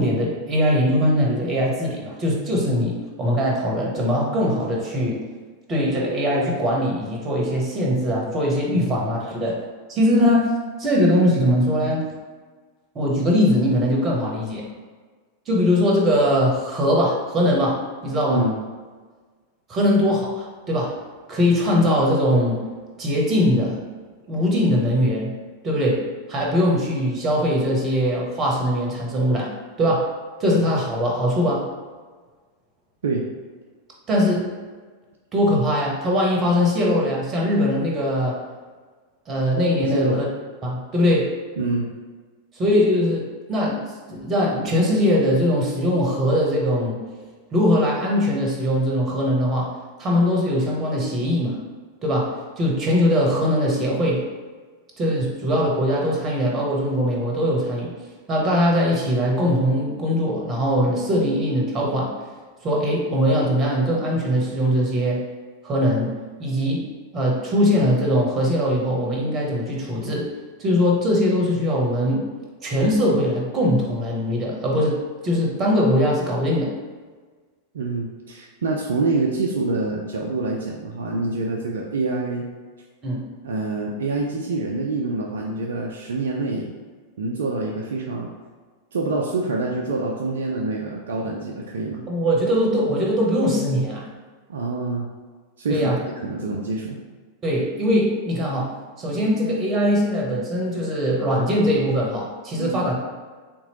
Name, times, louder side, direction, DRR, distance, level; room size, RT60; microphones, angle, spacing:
voice 1, 0.0-5.2 5.7-9.6 9.9-10.5 10.8-12.0 12.9-14.7 15.5-18.4 19.7-20.9 21.3-22.6 23.0-23.8 24.3-25.3 25.6-26.0 26.3-29.5 29.8-30.1 30.4-31.7 34.1-34.4 35.3-38.4 39.3-40.3 40.6-41.3 42.5-43.2 43.5-43.8 44.1-47.0 47.5-49.7 50.0-51.6 52.0-54.2 55.0-57.9 58.3-62.1 62.6-65.2 65.6-66.1 66.4-66.8 67.1-70.3 70.6-72.2 72.6-75.0 75.2-76.7 83.0-83.2 92.1-94.1 95.7-96.0 97.4-98.7 99.0-102.9, equal, 25° right, -2 dB, 0.9 m, -21 dB
voice 2, 39.8-40.2 41.6-41.9 77.7-82.5 83.4-86.7 87.2-88.3 88.9-92.0 94.5-95.1 95.6-97.0 102.6-102.9, right 3 dB, 65° right, -1 dB, 0.4 m, -26 dB
3.6 x 2.9 x 2.9 m, 1.4 s
figure-of-eight pair, 90°, 0 cm